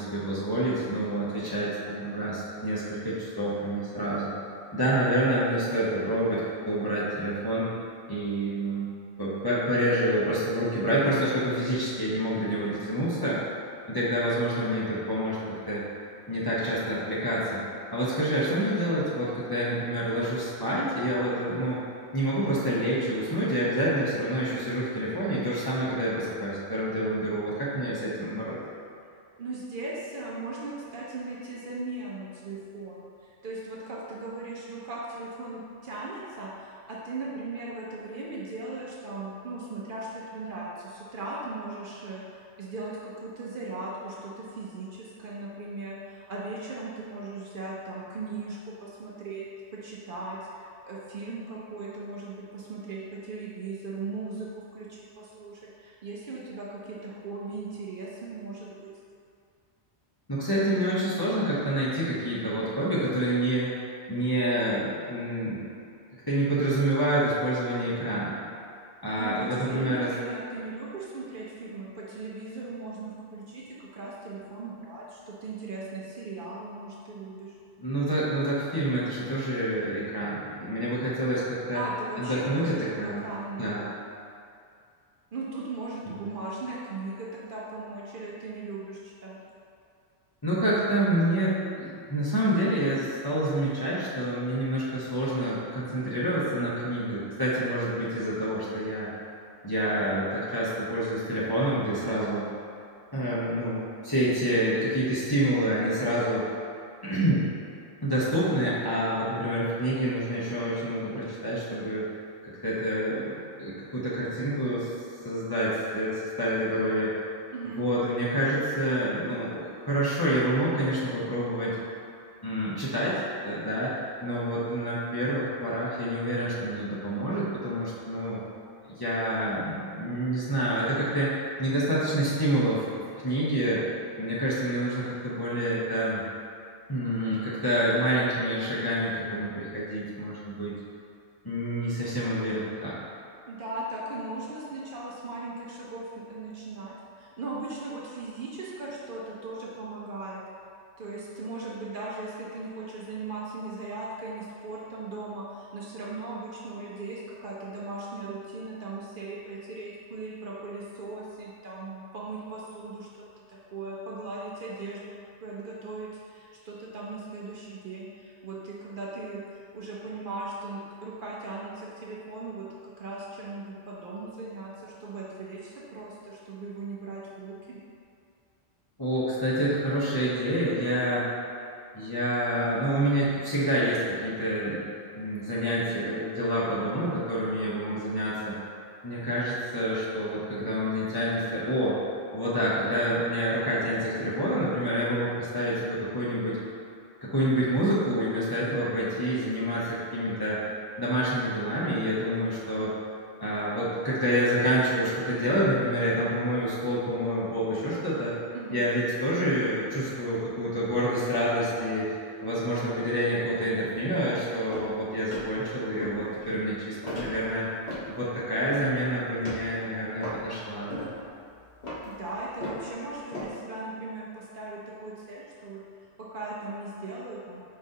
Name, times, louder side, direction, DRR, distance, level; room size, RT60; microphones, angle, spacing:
voice 1, 0.0-4.4 4.7-7.7 8.1-8.9 9.2-13.4 13.9-15.8 16.3-17.6 17.9-21.8 22.1-28.6 60.3-63.7 64.1-65.6 66.3-68.4 69.0-70.1 77.8-81.8 82.2-83.3 83.6-83.9 86.1-86.2 90.4-99.1 99.6-102.5 103.1-106.5 107.0-107.5 108.0-112.1 112.5-114.9 115.2-117.1 117.8-121.8 122.4-123.9 124.2-128.4 128.9-131.3 131.6-132.8 133.2-133.8 134.2-136.2 136.9-140.7 141.4-143.0 179.0-181.3 181.9-188.6 189.0-192.0 192.3-196.6 197.2-200.6 201.0-202.9 203.4-208.3 208.7-212.1 212.4-217.7 218.1-221.1, right 1 dB, 25° left, -10 dB, 0.8 m, -28 dB
voice 2, 29.4-49.5 49.7-54.5 54.7-58.9 69.2-77.6 81.7-83.9 85.3-89.4 117.5-117.8 143.5-150.4 151.0-165.1 165.4-177.8 208.5-208.9 222.0-225.8 226.2-227.6, right 3 dB, 55° right, -5 dB, 0.8 m, -38 dB
sound 1, 214.7-215.0 215.3-215.6 216.0-216.6 217.0-218.1 218.6-218.9 219.4-219.7 220.2-220.4 220.9-221.2 221.5-222.9 223.3-223.5, left 1 dB, 45° left, 1.1 m, -36 dB
5.1 x 3.8 x 2.7 m, 2.5 s
omnidirectional pair, 1.1 m